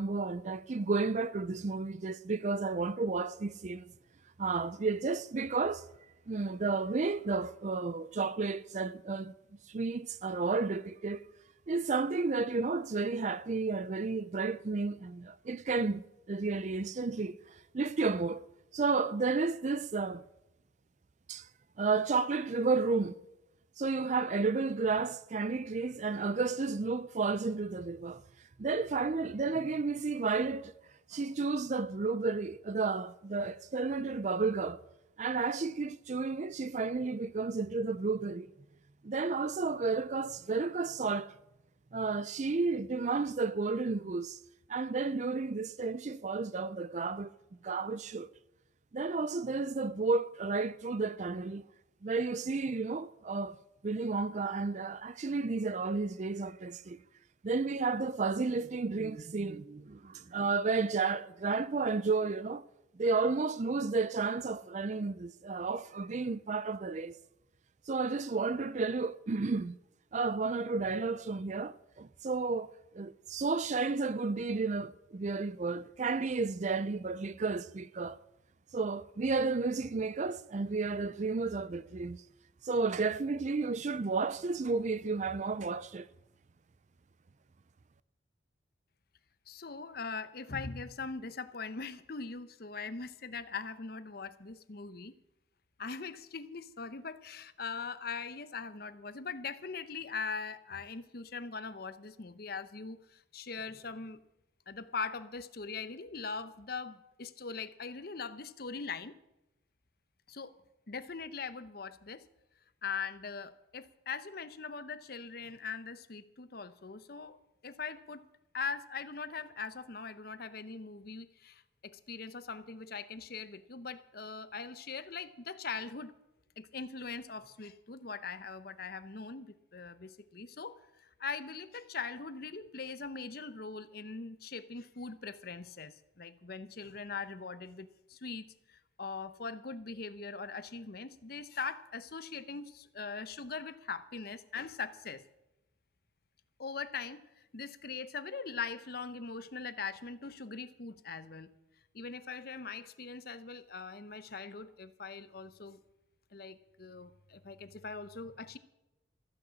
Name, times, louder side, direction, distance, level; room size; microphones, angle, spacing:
voice 1, 0.0-3.9 4.4-5.9 6.3-9.3 9.7-11.2 11.7-18.4 18.7-20.2 21.3-21.5 21.8-23.2 23.8-28.2 28.6-30.7 31.1-34.8 35.2-38.5 39.0-41.3 41.9-44.4 44.7-47.3 47.6-48.3 48.9-51.6 52.0-53.6 53.8-57.0 57.4-62.6 62.9-67.2 67.9-69.8 70.1-78.2 78.7-82.2 82.6-86.1, right 4 dB, 40° right, 0.4 m, -32 dB
voice 2, 89.5-95.1 95.8-104.2 104.7-109.2 110.3-110.5 110.9-112.2 112.8-117.4 117.6-118.2 118.5-126.1 126.6-145.2 146.6-147.2 147.5-151.5 151.9-155.8 156.3-158.6, left 5 dB, 50° left, 0.8 m, -41 dB
14.5 x 10.5 x 7.1 m
head